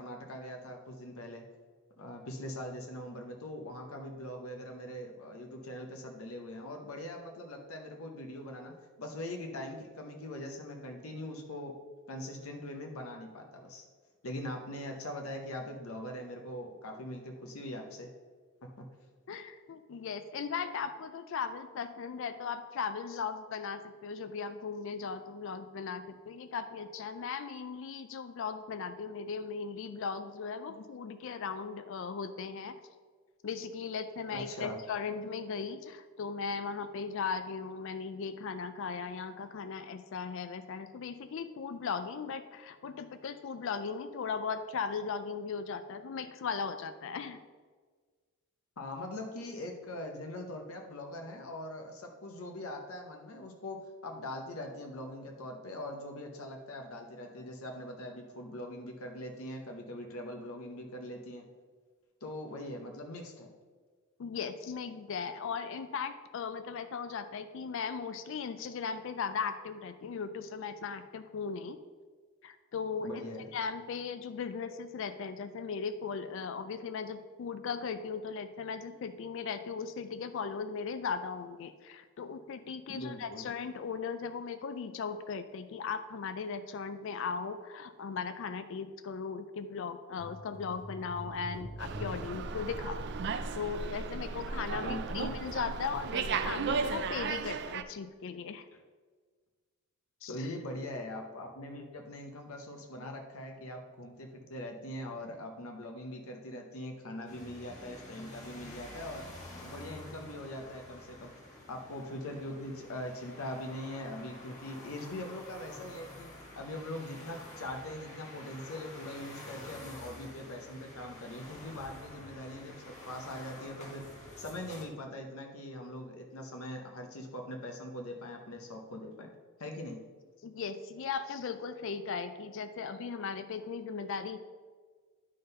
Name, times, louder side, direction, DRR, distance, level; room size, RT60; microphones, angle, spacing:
voice 1, 0.0-1.4 2.0-11.7 12.1-13.9 14.2-18.1 18.8-18.9 34.3-34.8 48.8-61.5 62.2-63.5 73.0-73.5 82.9-83.5 94.8-95.3 98.7-98.8 100.3-109.2 109.6-111.3 111.7-124.1 124.4-129.3 129.6-130.0, left 1 dB, 85° left, 2 dB, 0.8 m, -42 dB
voice 2, 19.3-32.7 33.4-47.4 64.2-71.8 72.4-73.2 73.5-93.0 93.3-98.7 100.2-100.5 130.4-134.4, left 5 dB, 65° left, 10 dB, 0.4 m, -38 dB
sound 1, 90.2-94.6 94.9-95.0, equal, ahead, 1.3 m, -46 dB
Slam, 91.8-97.8, right 5 dB, 55° right, 0.4 m, -35 dB
sound 2, 107.3-124.8, left 1 dB, 35° left, 1.7 m, -49 dB
9.6 x 3.8 x 5.4 m, 1.5 s
head